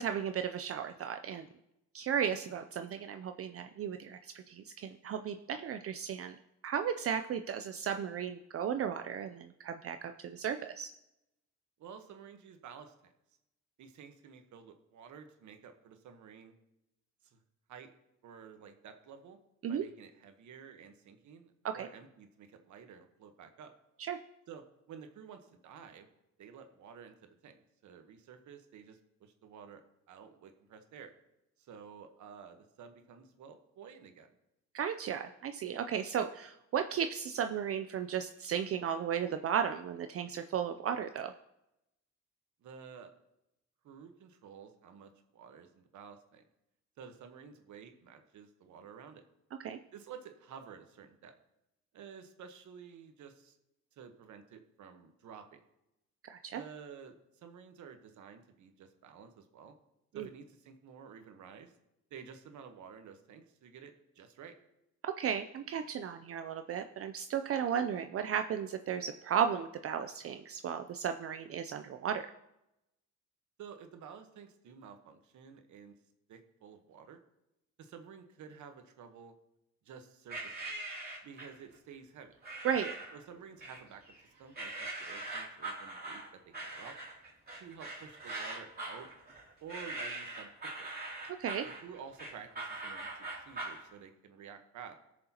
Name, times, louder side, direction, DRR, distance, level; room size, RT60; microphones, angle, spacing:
voice 1, 0.0-1.5 1.9-6.4 6.6-10.9 19.6-19.8 21.6-21.9 24.0-24.2 34.7-41.3 49.6-49.8 56.2-56.6 60.1-60.3 65.0-72.3 82.6-82.9 91.4-91.7, right 8 dB, 50° right, 8 dB, 0.5 m, -35 dB
voice 2, 11.8-13.1 13.8-16.5 17.2-17.4 17.7-17.9 18.2-19.4 19.7-23.7 24.5-26.1 26.4-27.6 27.8-29.8 30.1-31.1 31.6-34.3 42.6-43.1 43.8-46.4 47.0-49.2 49.9-51.3 51.9-53.6 53.9-55.6 56.5-59.7 60.1-61.7 62.1-64.5 73.6-75.9 76.3-77.2 77.8-79.3 79.8-80.8 81.2-82.3 83.1-84.0 84.4-87.0 87.6-89.1 89.6-90.5 90.8-90.9 91.6-94.9, right 7 dB, 75° right, 7 dB, 1.2 m, -51 dB
sound 1, 80.3-81.6 82.4-83.2 83.6-84.2 84.5-93.8, right 2 dB, 30° right, 2.9 m, -42 dB
17.0 x 6.7 x 2.9 m, 0.87 s
cardioid pair, 90°, 30 cm